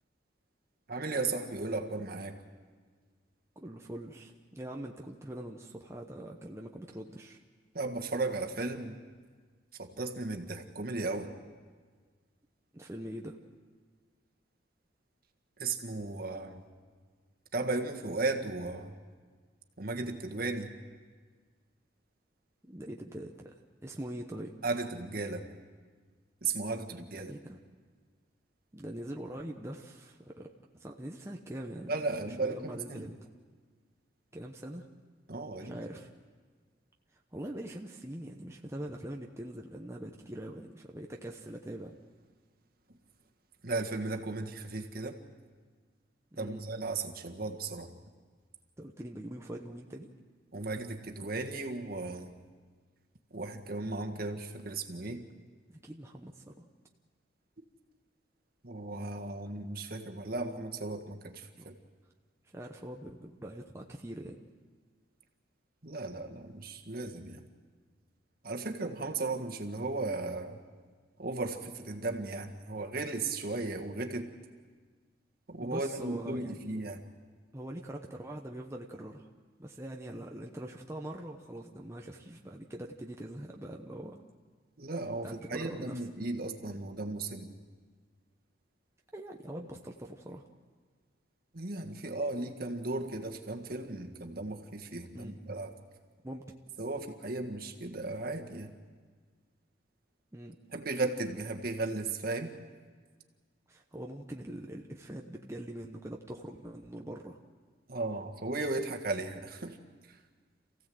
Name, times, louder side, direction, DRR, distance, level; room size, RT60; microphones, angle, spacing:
voice 1, 0.9-2.4 7.7-9.0 9.8-11.3 15.6-16.6 17.5-19.0 19.8-20.7 24.6-25.4 26.4-27.3 31.9-33.0 35.3-35.8 43.6-45.2 46.4-47.9 50.5-52.3 53.3-55.2 58.6-61.7 65.8-67.4 68.4-70.6 71.2-74.3 75.5-77.0 84.8-87.5 91.5-95.7 96.8-98.7 100.7-102.5 107.9-109.8 110.1-110.2, right 3 dB, 50° right, 3 dB, 1.7 m, -35 dB
voice 2, 3.6-7.4 12.7-13.4 22.6-24.5 27.3-27.6 28.7-30.5 30.7-31.9 32.2-33.2 34.3-34.8 35.6-36.1 37.1-42.0 46.3-46.6 48.8-50.1 55.7-56.7 61.6-61.7 62.4-64.4 75.6-76.7 77.5-79.3 79.6-84.2 85.2-86.0 89.1-90.5 95.1-95.4 96.2-96.4 100.3-100.5 103.7-107.4, right 1 dB, 15° right, 1 dB, 0.9 m, -43 dB
28.0 x 16.0 x 7.8 m, 1.5 s
head